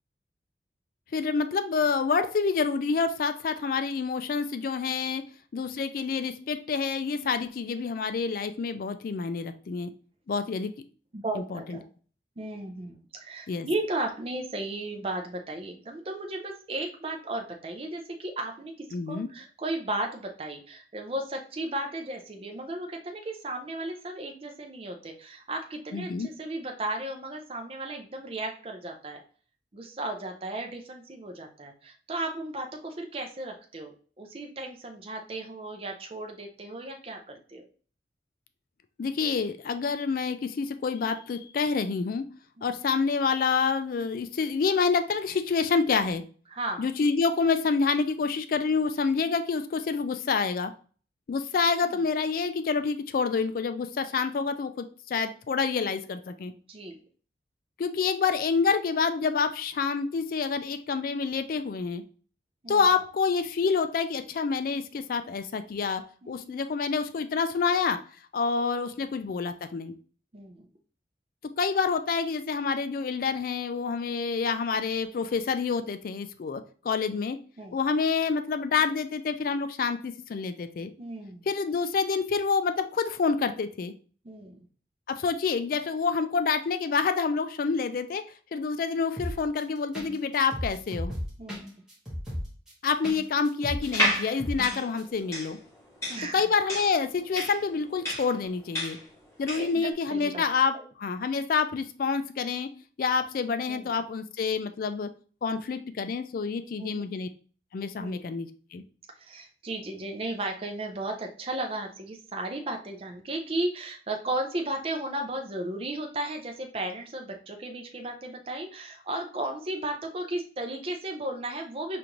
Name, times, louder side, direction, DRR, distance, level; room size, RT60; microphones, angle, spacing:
voice 1, 1.1-5.2 5.5-9.9 10.3-10.7 11.5-11.8 13.5-13.7 18.9-19.3 25.9-26.3 39.0-42.3 42.6-46.2 46.8-50.7 51.3-56.5 57.8-62.0 62.7-66.0 66.3-68.0 68.3-69.9 71.4-77.4 77.7-80.9 81.5-83.9 85.1-88.2 88.5-91.1 92.8-95.6 96.3-99.0 99.4-102.7 103.0-105.1 105.4-107.3 107.7-108.8, left 5 dB, 50° left, 9 dB, 0.3 m, -27 dB
voice 2, 11.1-11.8 12.4-29.2 29.7-37.7 42.6-42.7 46.5-46.9 51.8-52.0 56.7-57.0 62.6-62.8 66.2-66.6 69.0-69.1 70.3-70.7 77.6-77.7 81.0-81.5 84.2-84.6 91.4-91.7 96.1-96.5 99.6-100.5 103.7-104.0 106.8-107.1 108.0-108.2 109.2-122.0, right 1 dB, 30° right, 2 dB, 0.5 m, -35 dB
sound 1, 89.2-89.6 89.9-90.1 90.3-93.2 93.4-94.7 95.0-95.1, equal, 5° right, 1.1 m, -34 dB
sound 2, 93.8-99.8, equal, 15° left, 1.8 m, -31 dB
5.0 x 2.5 x 2.9 m, 0.41 s
head